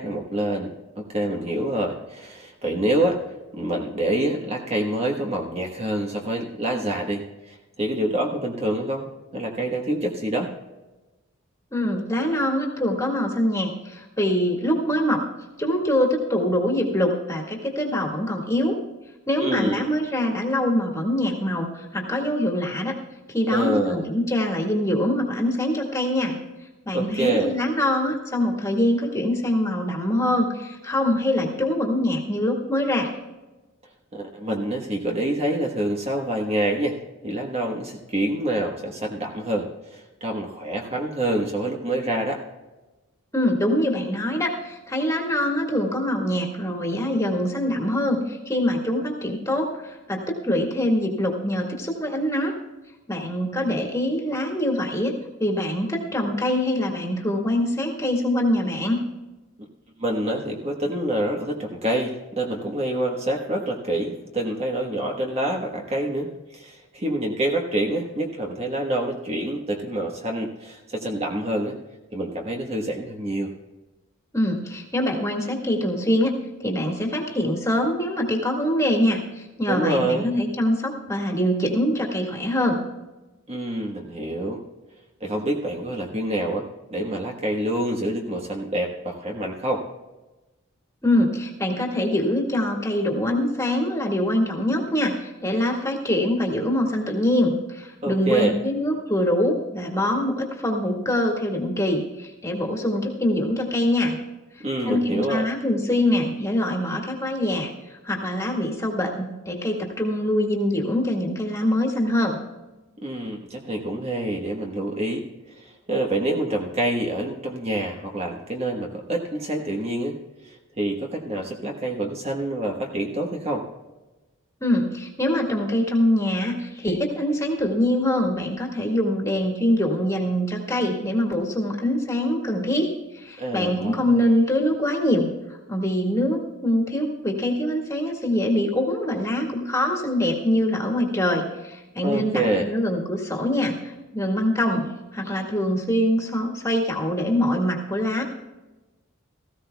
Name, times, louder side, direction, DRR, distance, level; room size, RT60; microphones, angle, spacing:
voice 1, 0.0-3.2 3.5-9.0 9.3-10.5 19.4-19.8 23.5-24.0 26.9-27.5 34.1-37.0 37.2-42.4 60.0-71.8 72.1-73.5 79.7-80.3 83.5-84.6 85.2-89.9 98.0-98.6 104.6-105.5 113.0-115.2 115.5-120.1 120.4-123.6 133.4-134.2 142.0-142.7, right 1 dB, 30° right, 1 dB, 1.2 m, -26 dB
voice 2, 11.7-15.2 15.6-18.8 19.3-23.0 23.3-26.4 26.9-33.1 43.3-52.6 53.1-55.1 55.4-59.0 74.3-76.3 76.6-82.8 91.0-104.2 104.9-112.4 124.6-135.3 135.7-148.2, left 1 dB, 15° left, 0 dB, 1.9 m, -24 dB
17.5 x 15.5 x 2.3 m, 1.1 s
head